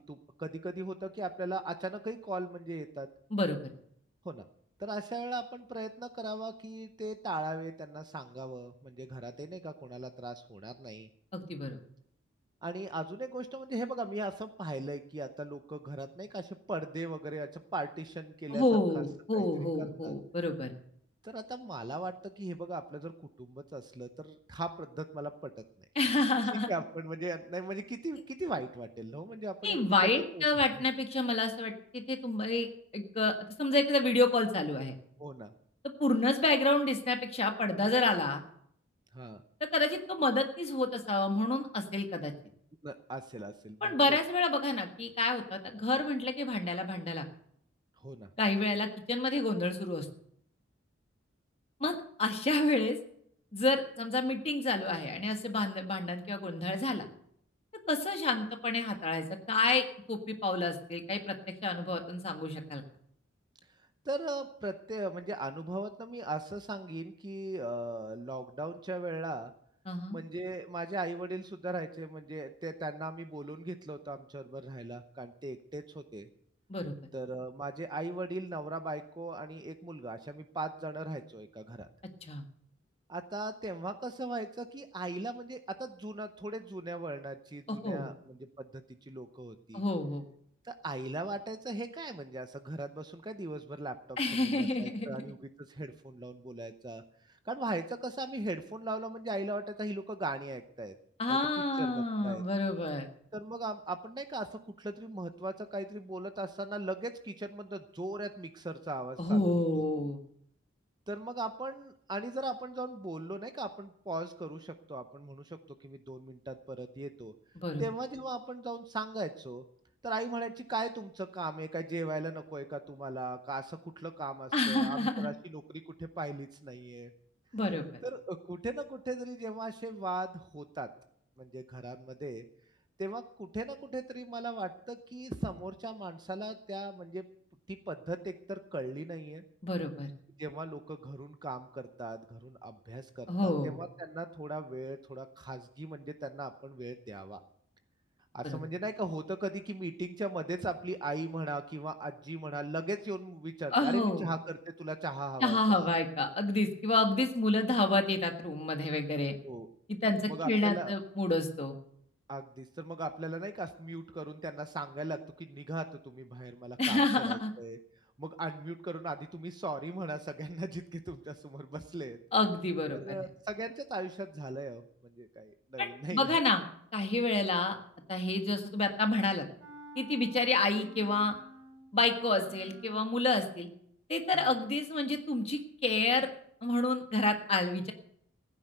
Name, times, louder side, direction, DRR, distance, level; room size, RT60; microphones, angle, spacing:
voice 1, 0.1-3.1 4.2-4.4 4.8-11.1 12.6-18.6 18.9-19.1 19.3-20.1 21.2-23.1 23.4-25.5 26.7-29.8 30.3-30.4 35.2-35.5 39.1-39.4 42.8-44.2 48.0-48.3 64.0-69.5 70.1-76.3 77.1-81.9 83.1-89.8 90.6-97.0 97.3-100.9 101.3-101.4 101.7-102.4 103.3-109.8 111.1-117.3 117.8-119.6 120.0-127.1 128.0-130.9 131.4-132.4 133.0-137.2 137.7-139.4 140.4-147.4 148.3-155.9 159.4-159.7 160.3-160.9 162.3-167.0 167.3-167.8 168.2-172.2 172.9-176.4 184.3-184.5, right 2 dB, 20° right, 9 dB, 0.7 m, -39 dB
voice 2, 11.3-11.8 18.5-20.7 25.9-26.7 29.6-32.7 32.9-33.3 33.6-34.9 36.0-38.4 39.6-42.3 43.8-47.2 48.4-50.1 51.8-53.0 53.5-57.0 57.9-61.4 61.6-62.8 69.9-70.2 76.7-76.9 82.2-82.4 87.7-88.1 89.7-90.2 94.2-95.2 101.2-103.1 109.2-110.2 117.6-117.8 124.5-125.3 127.5-127.8 139.6-140.1 143.3-143.7 148.4-148.6 153.7-154.2 155.4-159.3 159.9-161.7 166.8-167.5 172.3-173.0 175.8-176.6 176.9-177.7 178.1-179.4 179.9-181.4 181.9-183.7 184.1-186.3 186.6-187.9, left 2 dB, 30° left, 6 dB, 1.5 m, -29 dB
sound 1, 179.6-183.5, right 2 dB, 75° right, 4.1 m, -51 dB
15.5 x 9.6 x 6.6 m, 0.67 s
head